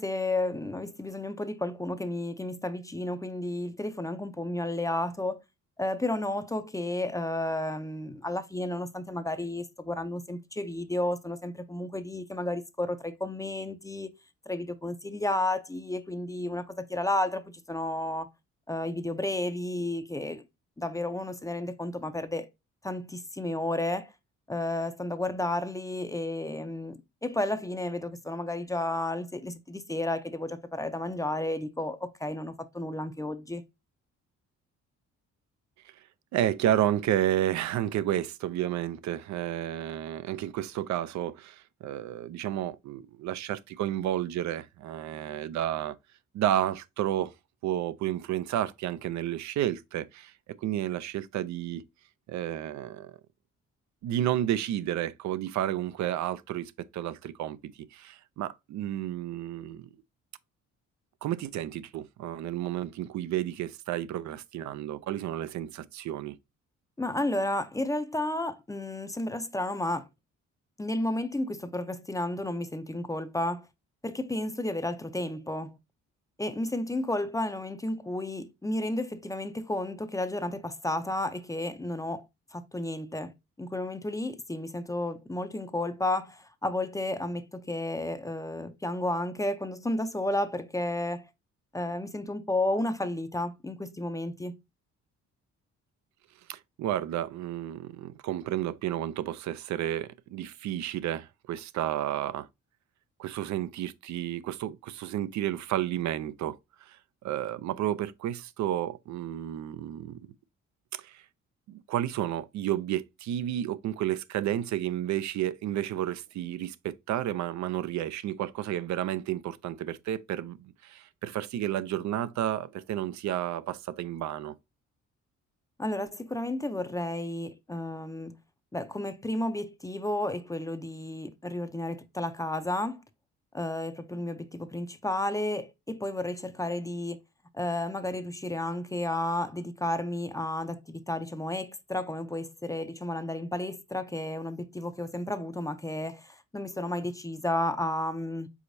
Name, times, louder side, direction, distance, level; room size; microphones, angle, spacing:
voice 1, 0.0-5.4 5.8-14.1 14.5-18.3 18.7-20.4 20.8-22.5 22.8-24.1 24.5-33.6 67.0-70.1 70.8-73.7 74.0-75.8 76.4-82.2 82.5-83.3 83.6-91.3 91.7-94.6 125.8-128.4 128.7-133.0 133.5-137.2 137.5-148.5, left 1 dB, 10° left, 0.5 m, -32 dB
voice 2, 36.3-46.0 46.3-47.3 47.6-50.3 50.6-51.8 52.3-53.1 54.0-59.9 61.2-66.4 96.5-102.5 103.2-106.6 106.9-107.0 107.2-110.3 110.9-111.2 111.7-124.5, right 12 dB, 70° right, 0.5 m, -31 dB
4.9 x 4.1 x 2.6 m
cardioid pair, 90°, 30 cm